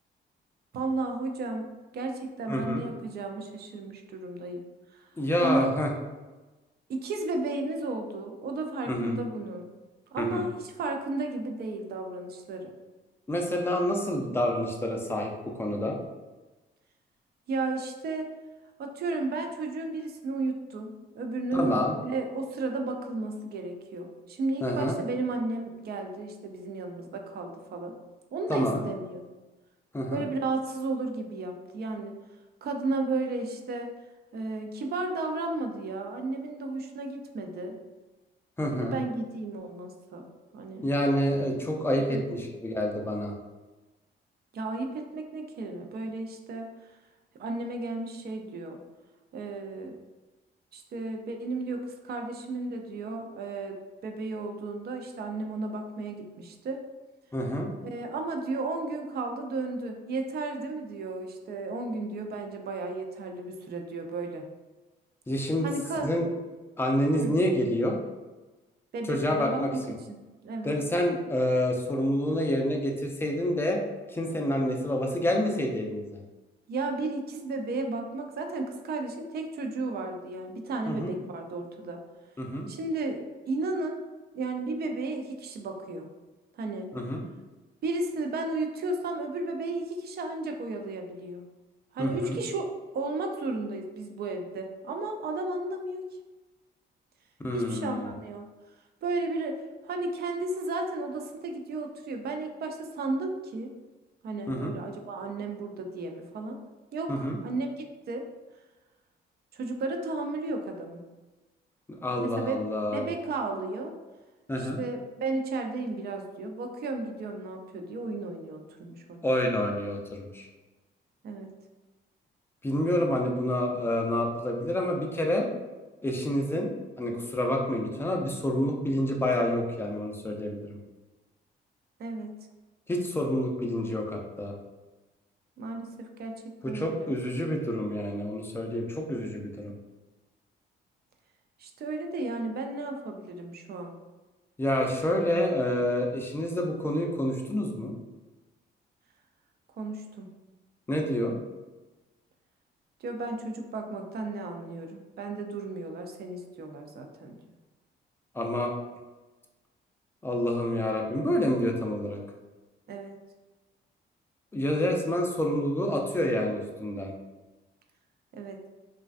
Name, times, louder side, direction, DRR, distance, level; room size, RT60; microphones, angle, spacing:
voice 1, 0.7-4.6 4.9-5.1 5.4-5.7 6.9-9.7 10.1-12.7 17.5-18.3 18.8-27.9 28.3-29.2 30.1-32.2 32.6-33.9 34.3-37.8 38.7-40.9 42.0-42.2 44.5-46.7 47.4-48.8 49.3-50.0 50.7-56.8 57.8-64.5 65.6-66.1 67.2-67.4 68.9-69.8 70.1-70.8 76.7-82.0 82.7-83.2 83.5-84.0 84.3-86.1 86.6-86.9 87.8-91.4 91.9-92.7 92.9-96.0 97.5-98.5 99.0-103.7 104.2-106.6 106.9-108.2 109.5-111.0 112.2-112.6 112.9-114.0 114.6-119.2 121.2-121.5 132.0-132.4 135.6-137.1 141.6-143.9 149.8-150.3 153.0-157.4 162.9-163.2 168.3-168.7, right 2 dB, 55° right, 4 dB, 0.4 m, -33 dB
voice 2, 2.5-2.8 5.2-5.9 8.9-9.2 10.2-10.4 13.3-15.3 15.6-16.0 21.5-21.9 24.6-25.0 28.5-28.8 29.9-30.2 38.6-39.0 40.8-43.3 57.3-57.7 65.3-65.7 66.0-66.3 66.8-68.0 69.1-69.7 70.6-73.8 74.1-76.2 80.9-81.1 82.4-82.7 86.9-87.2 92.0-92.4 97.4-98.1 104.5-104.7 107.1-107.4 111.9-113.1 114.5-114.8 119.2-120.5 122.6-125.5 126.0-126.7 127.0-130.8 132.9-134.5 136.6-139.7 144.6-148.0 150.9-151.4 158.3-158.7 160.2-162.2 164.5-167.1, left 1 dB, 10° left, 1 dB, 0.4 m, -28 dB
2.4 x 2.2 x 2.4 m, 1.2 s
cardioid pair, 90°, 20 cm